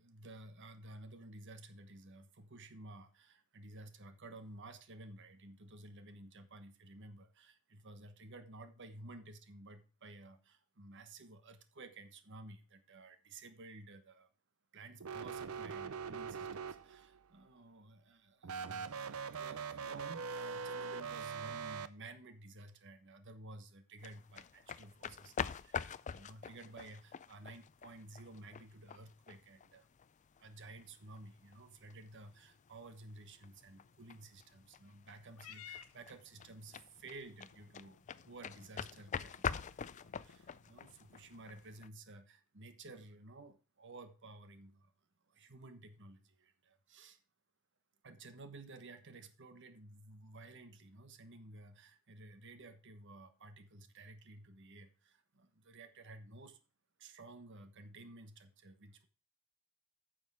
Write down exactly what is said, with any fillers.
The, uh, the another one disaster, that is uh, Fukushima disaster, occurred on March eleventh, right, in two thousand eleven in Japan. If you remember, it was uh, triggered not by human testing but by a massive earthquake and tsunami that uh, disabled uh, the plant's power supply and cooling systems. Uh, uh, the one uh, Chernobyl was one man-made disaster, and the other was uh, triggered by natural forces, you know, triggered by a, a nine point zero magnitude earthquake and uh, a giant tsunami, you know, flooded the power generations and cooling systems. You know, backup, sy- backup systems failed due to poor disaster management. You know, Fukushima represents uh, nature, you know, overpowering uh, human technology. And uh, at Chernobyl, the reactor exploded violently, you know, sending uh, ra- radioactive uh, particles directly into the air. Uh, the reactor had no s- strong uh, containment structure, which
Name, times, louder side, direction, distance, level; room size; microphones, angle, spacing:
voice 1, 0.0-14.3 14.7-29.9 30.4-39.8 40.2-44.9 45.3-47.2 48.0-56.6 57.0-59.1, right 2 dB, 55° right, 1.2 m, -54 dB
sound 1, 15.0-17.2 18.4-21.9, right 5 dB, 75° right, 0.6 m, -42 dB
sound 2, 24.0-41.9, left 7 dB, 35° left, 0.4 m, -45 dB
Purr / Meow, 35.4-41.9, left 8 dB, 80° left, 0.8 m, -59 dB
9.5 x 6.6 x 4.8 m
head